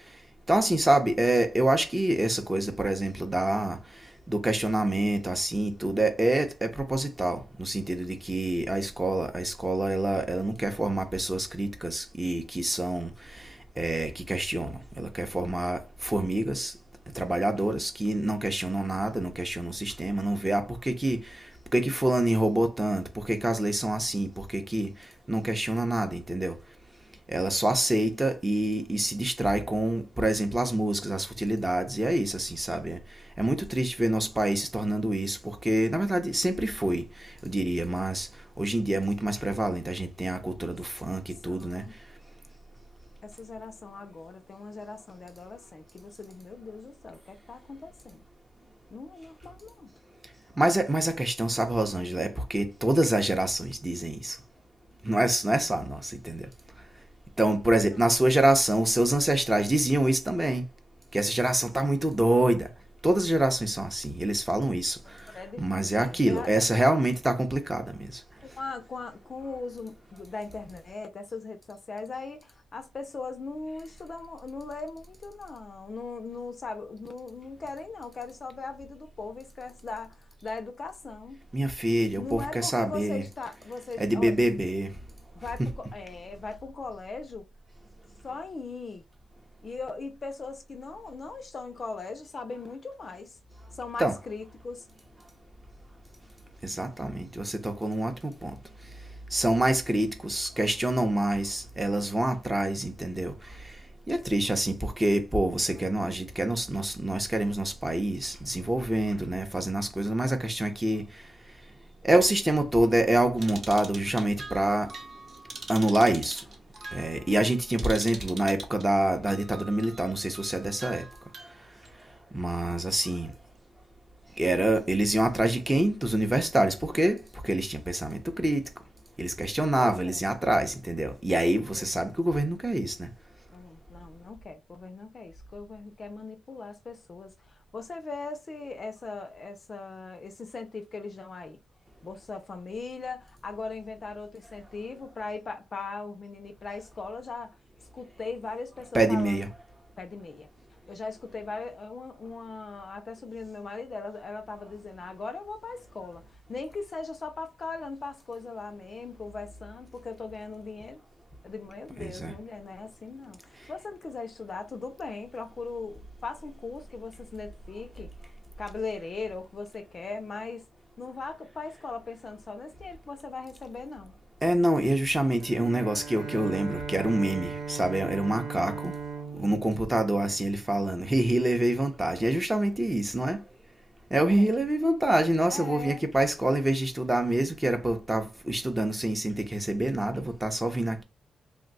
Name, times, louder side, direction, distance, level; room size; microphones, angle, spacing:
voice 1, 0.5-3.8 4.3-16.7 17.1-21.5 21.7-24.9 25.3-26.6 27.3-33.0 33.4-38.3 38.6-41.8 50.6-54.4 55.0-56.5 57.4-60.6 61.1-62.7 63.0-65.2 65.6-68.2 81.5-83.2 84.0-84.9 94.0-94.1 96.6-98.5 99.3-103.7 104.1-111.1 112.0-114.9 115.7-116.4 116.9-121.0 122.3-123.3 124.4-128.7 129.2-133.1 148.9-149.5 162.0-162.3 174.4-178.9 179.4-183.4 184.1-191.0, right 1 dB, 15° right, 0.6 m, -26 dB
voice 2, 41.5-42.0 43.2-48.2 48.9-49.9 57.9-58.1 65.3-66.7 68.4-81.5 82.2-84.5 85.3-87.4 88.2-89.0 89.6-93.4 93.7-94.9 129.7-130.2 131.7-132.1 133.5-141.6 142.0-147.6 147.9-149.5 150.0-150.5 150.9-156.2 156.5-161.0 161.4-168.1 168.6-170.7 171.0-174.1 184.3-184.5 185.5-186.1, left 4 dB, 40° left, 0.4 m, -39 dB
sound 1, 113.4-118.8 119.3-121.9, right 3 dB, 50° right, 0.8 m, -43 dB
Bowed string instrument, 175.4-180.9, right 5 dB, 85° right, 0.5 m, -38 dB
2.7 x 2.1 x 3.9 m
cardioid pair, 110°, 0 cm